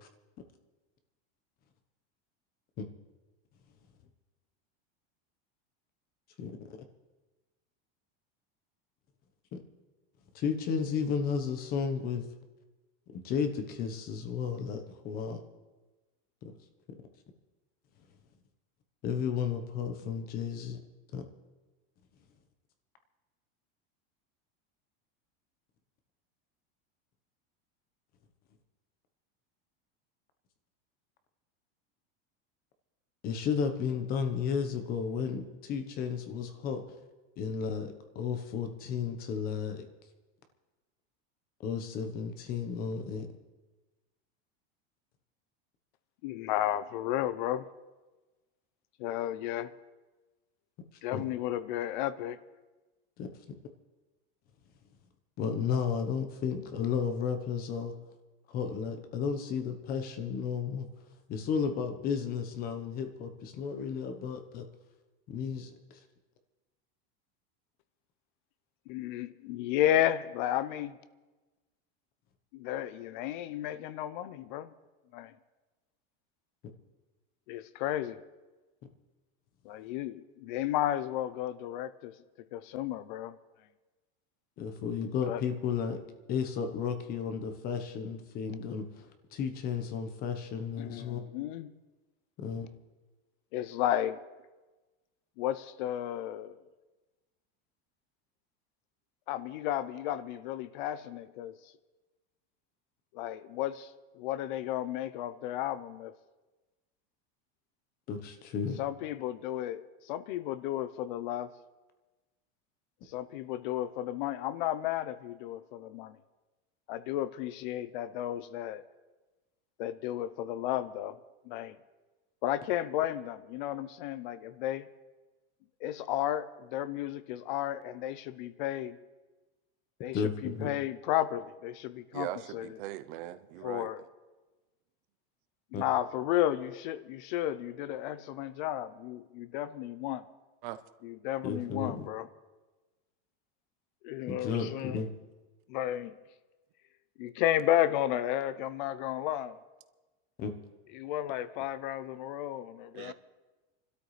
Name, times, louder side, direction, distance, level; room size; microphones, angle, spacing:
voice 1, 6.4-6.8 9.5-9.6 10.3-12.3 13.1-15.4 16.4-16.5 19.0-20.8 21.1-21.3 33.2-36.8 37.4-39.9 41.6-43.3 51.1-51.2 53.2-53.3 55.4-57.9 58.5-60.9 61.3-64.6 65.3-65.7 84.6-86.0 86.3-91.2 92.4-92.7 108.1-108.8 130.1-130.7 135.7-135.8 141.4-142.1 144.3-145.1 150.4-150.5, left 6 dB, 30° left, 1.1 m, -33 dB
voice 2, 46.2-47.7 49.0-49.7 51.0-52.4 68.9-71.0 72.5-74.7 75.1-75.3 77.5-78.2 79.6-82.2 82.5-83.4 85.3-85.4 90.8-91.7 93.5-94.2 95.4-96.6 99.3-101.5 103.1-106.1 108.8-111.5 113.1-116.2 116.9-118.8 119.8-121.2 121.4-121.8 122.4-124.9 125.8-129.0 130.0-132.8 133.6-134.0 135.7-140.2 141.0-142.3 144.0-145.0 145.7-146.1 147.2-149.6 150.9-153.1, left 12 dB, 50° left, 0.6 m, -33 dB
voice 3, 132.1-133.9 140.6-140.8 152.9-153.1, right 13 dB, 55° right, 0.7 m, -40 dB
28.0 x 12.5 x 3.3 m
supercardioid pair, 175°, 31 cm